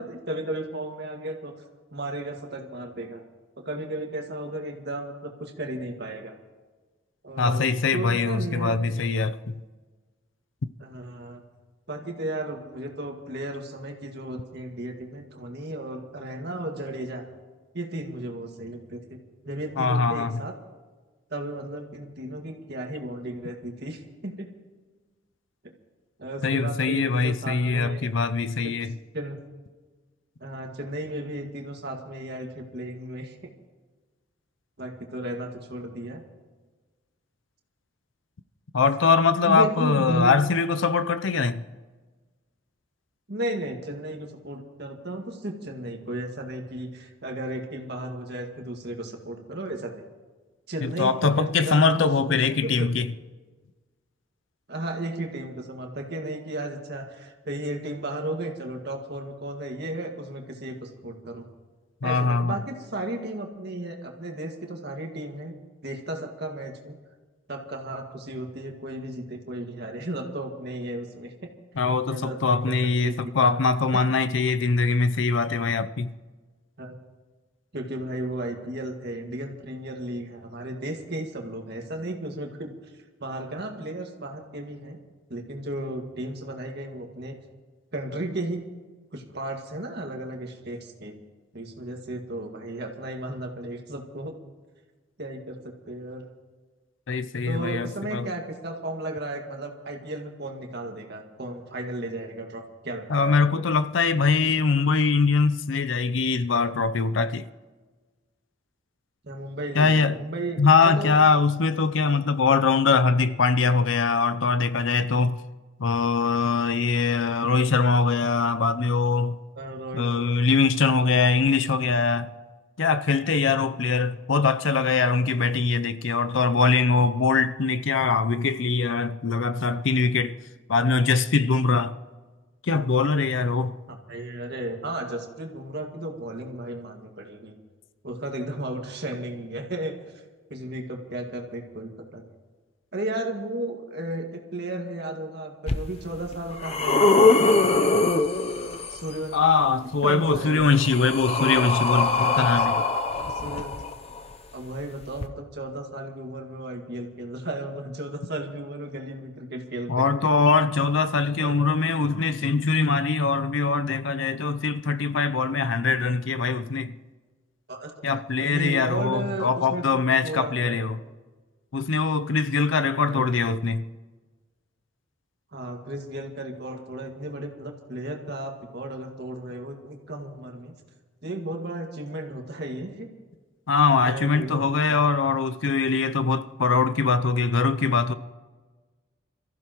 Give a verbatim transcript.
कभी कभी फॉर्म में आ गया तो मारेगा, शतक मार देगा। तो कभी कभी कैसा होगा कि एकदम मतलब कुछ कर ही नहीं पाएगा। हाँ और सही सही तो भाई, उसके बाद भी सही है आपकी। हाँ, बाकी तो यार मुझे तो प्लेयर उस समय की जो थी इंडिया टीम में, धोनी और रैना और जडेजा, ये तीन मुझे बहुत सही लगते थे। जब ये हाँ तीनों हाँ थे एक हाँ। साथ, तब मतलब इन तीनों की क्या ही बॉन्डिंग रहती थी। और उसके सही बाद सही फिर है भाई, तीनों सही साथ है, में आपकी बात भी सही है। चेन- हाँ, चेन्नई में भी तीनों साथ में ही आए थे प्लेइंग में। बाकी तो रहना तो छोड़ दिया। और तो और मतलब आप यही मतलब आरसीबी को सपोर्ट करते क्या नहीं? नहीं नहीं, चेन्नई को सपोर्ट करता हूँ तो सिर्फ चेन्नई को, ऐसा नहीं कि अगर एक टीम बाहर हो जाए फिर दूसरे को सपोर्ट करो, ऐसा नहीं। फिर तो चेन्नई आप तो पक्के का समर्थक हो फिर एक ही शुरू टीम से, के। हाँ एक ही टीम का समर्थक है, नहीं कि आज अच्छा कहीं ये टीम बाहर हो गई, चलो टॉप फोर में कौन है ये है उसमें किसी एक को सपोर्ट करो। हाँ ऐसे हाँ नहीं, हाँ। बाकी तो सारी टीम अपनी ही है, अपने देश की तो सारी टीम है। देखता सबका मैच हूँ, सबका हार खुशी होती है, कोई भी जीते कोई भी हारे। सब तो अपने ही है उसमें। हाँ वो तो ऐसा सब तो तो नहीं कह अपने, ये सकते कि सबको अपना तो मानना ही चाहिए जिंदगी में, सही बात है भाई आपकी। हाँ, क्योंकि भाई वो आईपीएल है, इंडियन प्रीमियर लीग है, हमारे देश के ही सब लोग हैं, ऐसा नहीं कि उसमें कोई बाहर का, हाँ प्लेयर्स बाहर के भी हैं, लेकिन जो टीम्स बनाई गई वो अपने कंट्री के ही कुछ पार्ट्स है ना, अलग अलग स्टेट्स के, तो इस वजह से तो भाई अपना ही मानना पड़ेगा सबको। क्या ही कर सकते हैं यार। सही सही है भाई तो इस आपकी समय बात। क्या किसका फॉर्म लग रहा है, मतलब आईपीएल में कौन निकाल देगा, कौन फाइनल ले जाएगा ट्रॉफी, क्या लगता अब है? मेरे को तो लगता है भाई मुंबई इंडियंस ले जाएगी इस बार ट्रॉफी उठा के। क्या मुंबई ले क्या ये, जाएगी मुंबई? हाँ चलो। क्या उसमें तो क्या मतलब ऑलराउंडर हार्दिक पांड्या हो गया, और तो और देखा जाए तो अ, ये रोहित शर्मा हो गया, बाद में वो अ, रोहित शर्मा। लिविंगस्टन हो गया, इंग्लिश हो गया। क्या खेलते हैं यार वो प्लेयर, बहुत अच्छा लगा यार उनकी बैटिंग ये देख के। और तो और बॉलिंग, वो बोल्ट ने क्या विकेट ली यार, लगातार तीन विकेट। बाद में वो जसप्रीत बुमराह, क्या बॉलर है यार वो। हाँ भाई, अरे हाँ, जसप्रीत बुमराह की तो बॉलिंग भाई माननी पड़ेगी, उसका तो एकदम आउटस्टैंडिंग ही है। कुछ भी कब क्या कर दे कोई पता नहीं। अरे यार वो अ, एक प्लेयर है, याद होगा आपका, जो भी चौदह साल का है, सूर्यवंशी। हाँ तो वैभव सूर्यवंशी, वैभव सूर्यवंशी बोल उसका नाम है। हाँ सूर्यवंशी। अब भाई बताओ, मतलब चौदह साल की उम्र में वो आईपीएल खेल रहा है, और चौदह साल की उम्र में गली में क्रिकेट खेलते और तो हैं। और चौदह साल की उम्र में उसने सेंचुरी मारी, और भी और देखा जाए तो सिर्फ थर्टी फाइव बॉल में हंड्रेड रन किए भाई उसने। क्या प्लेयर है यार रिकॉर्ड वो, टॉप ऑफ उसने द मैच का तोड़ा प्लेयर है वो। उसने वो क्रिस गेल का रिकॉर्ड है। तोड़ दिया उसने। हाँ, क्रिस गेल का रिकॉर्ड तोड़ा, इतने बड़े मतलब प्लेयर का आप रिकॉर्ड अगर तोड़ रहे हो इतनी कम उम्र में, तो एक बहुत बड़ा अचीवमेंट होता है ये। हाँ और अचीवमेंट तो हो गए, और और उसके लिए तो बहुत प्राउड की बात होगी, गर्व की बात होगी।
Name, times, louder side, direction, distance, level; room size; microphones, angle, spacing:
voice 1, 0.0-1.5 1.9-3.2 3.6-6.4 7.2-7.7 7.9-8.7 10.8-11.4 11.9-17.3 17.7-20.6 21.3-24.5 25.6-25.7 26.2-28.0 28.6-28.8 29.1-29.4 30.4-33.5 34.8-36.2 39.4-40.3 43.3-50.1 50.7-52.9 54.7-61.5 62.0-65.6 65.8-67.0 67.5-71.5 72.1-72.8 73.0-73.6 76.8-77.0 77.7-82.7 83.2-85.0 85.3-87.4 87.9-88.6 89.1-91.1 91.5-94.4 95.2-96.3 97.5-103.6 109.2-111.2 119.6-120.0 121.1-121.3 133.9-137.6 138.0-139.9 140.5-142.3 142.9-147.1 148.9-149.4 150.0-150.6 153.3-153.7 154.5-160.1 161.4-161.6 167.7-167.9 168.4-169.8 170.2-170.9 173.1-173.3 175.5-180.7 181.2-183.1 184.0-184.6, right 1 dB, 55° right, 1.9 m, -34 dB
voice 2, 7.4-9.5 19.8-20.4 26.4-28.9 38.7-41.6 50.8-53.1 62.0-62.6 71.8-76.1 97.1-98.3 103.1-107.4 109.7-110.2 110.6-115.4 115.8-119.4 119.9-122.3 122.8-130.3 130.7-131.9 132.7-133.7 149.3-152.8 159.9-166.9 168.0-171.0 171.7-173.8 183.7-188.1, left 4 dB, 75° left, 0.6 m, -22 dB
sound 1, 145.7-145.8 146.3-149.1 150.3-154.2 155.1-155.2, left 3 dB, 30° left, 0.6 m, -22 dB
27.5 x 14.5 x 3.0 m
head